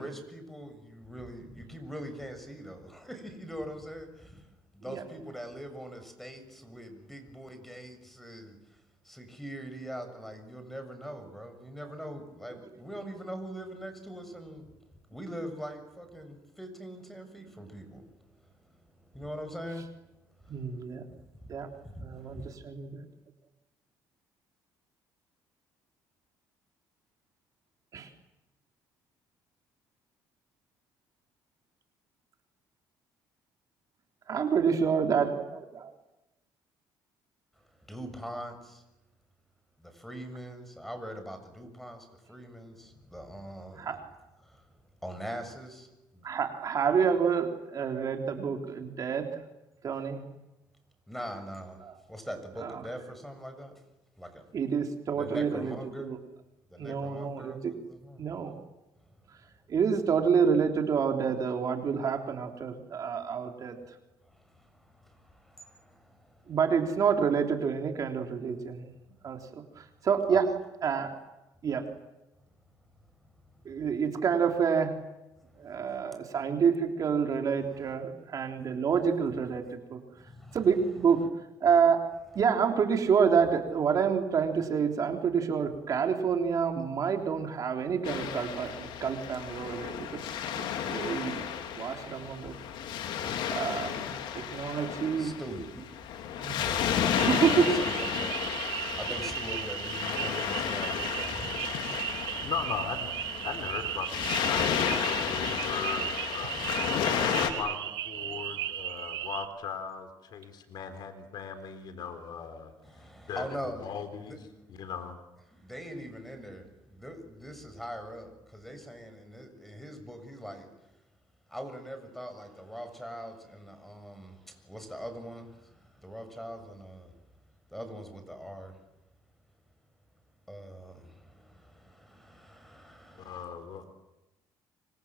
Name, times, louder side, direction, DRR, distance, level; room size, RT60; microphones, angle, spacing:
voice 1, 0.0-4.5 4.7-14.7 15.1-18.0 18.3-19.9 20.4-20.7 21.4-21.5 21.8-22.5 37.6-38.8 39.8-43.9 44.4-44.7 45.0-45.9 46.1-46.2 51.1-51.8 52.1-53.7 54.2-54.4 55.1-56.1 56.7-58.4 59.0-59.1 64.2-66.6 70.3-70.6 73.2-74.0 75.7-76.0 77.8-77.9 78.6-78.7 80.2-80.6 81.0-81.3 91.5-93.1 95.0-95.8 96.5-98.4 98.7-102.5 104.5-104.9 105.1-105.8 106.5-106.7 107.2-107.6 108.1-108.5 110.8-111.0 112.8-114.4 115.5-120.7 121.5-127.1 127.7-128.8 130.5-133.5, equal, ahead, 7 dB, 6.9 m, -43 dB
voice 2, 20.5-21.0 21.5-21.7 22.0-23.1 27.9-28.1 34.3-35.9 43.8-44.0 46.2-49.3 49.8-50.2 51.8-51.9 52.6-52.8 54.5-56.2 56.8-57.7 58.2-58.5 59.7-63.8 66.5-68.9 69.2-71.2 71.6-71.9 73.7-74.9 75.6-80.0 80.5-81.3 81.6-90.2 90.6-91.4 91.7-92.5 93.5-95.6 96.4-96.5 97.3-97.7 98.8-99.0, right 6 dB, 45° right, 4 dB, 3.7 m, -28 dB
Waves surf, 88.0-107.5, left 8 dB, 75° left, 3.5 m, -32 dB
sound 1, 97.2-109.5, right 12 dB, 70° right, 2.0 m, -36 dB
voice 3, 102.4-103.1 103.4-106.7 107.2-107.8 108.0-112.7 113.3-113.4 113.8-114.4 114.8-115.1 133.2-133.8, left 7 dB, 60° left, 9 dB, 4.2 m, -38 dB
29.5 x 26.0 x 7.6 m, 0.96 s
cardioid pair, 110°, 8 cm